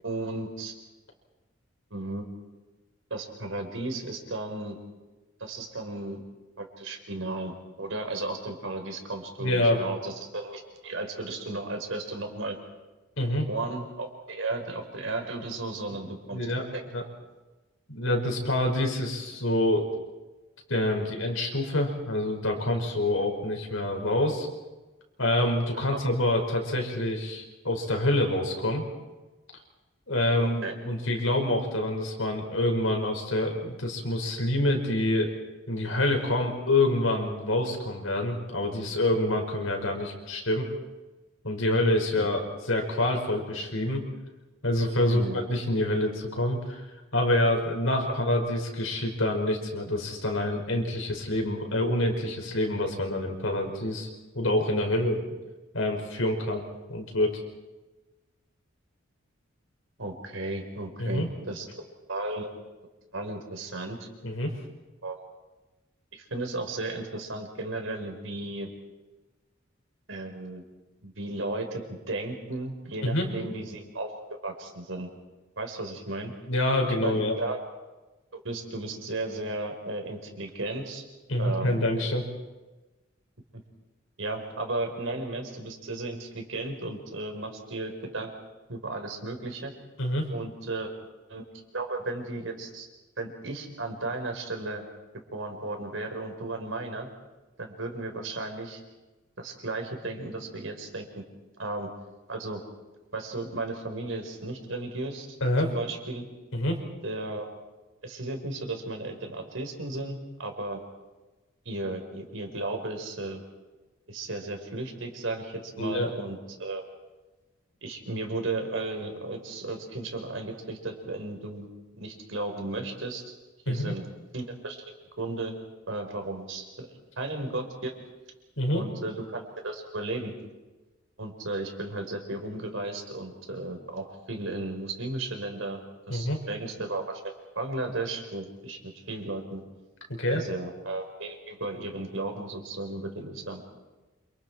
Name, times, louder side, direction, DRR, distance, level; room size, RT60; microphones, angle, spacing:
voice 1, 0.0-0.7 1.9-2.2 3.1-4.8 5.4-6.2 6.6-12.6 13.5-16.4 16.7-16.8 25.9-26.0 30.6-30.7 42.1-42.2 45.1-45.4 60.0-61.7 62.1-62.5 63.1-64.1 65.0-65.2 66.1-68.7 70.1-70.6 71.0-75.1 75.6-76.3 77.0-77.6 78.3-81.0 81.4-81.9 84.2-88.3 88.7-89.7 90.3-90.9 91.3-91.5 91.7-92.9 93.2-94.8 95.3-97.1 97.6-98.8 99.4-101.2 101.6-101.9 102.3-102.6 103.1-105.3 105.6-106.3 107.0-107.5 108.0-110.8 111.6-113.4 114.1-116.8 117.8-121.7 122.0-123.2 123.7-124.0 124.3-124.8 125.2-125.5 125.9-126.9 127.2-127.9 128.7-130.3 131.2-135.8 136.1-139.6 140.3-143.6, right 2 dB, 70° right, 4 dB, 4.6 m, -34 dB
voice 2, 9.4-9.8 13.2-13.5 16.3-16.6 16.9-17.0 17.9-19.9 20.7-24.5 25.2-28.8 30.1-35.3 35.7-40.7 41.4-44.0 44.6-46.8 47.1-54.1 54.3-55.2 55.7-57.4 61.0-61.3 64.2-64.5 73.0-73.3 76.5-77.3 81.3-82.3 90.0-90.3 105.4-105.7 106.5-106.8 115.8-116.1 123.7-123.9 128.6-128.8 136.1-136.4 140.2-140.4, left 1 dB, 80° left, 3 dB, 5.2 m, -26 dB
28.5 x 28.0 x 4.6 m, 1.2 s
head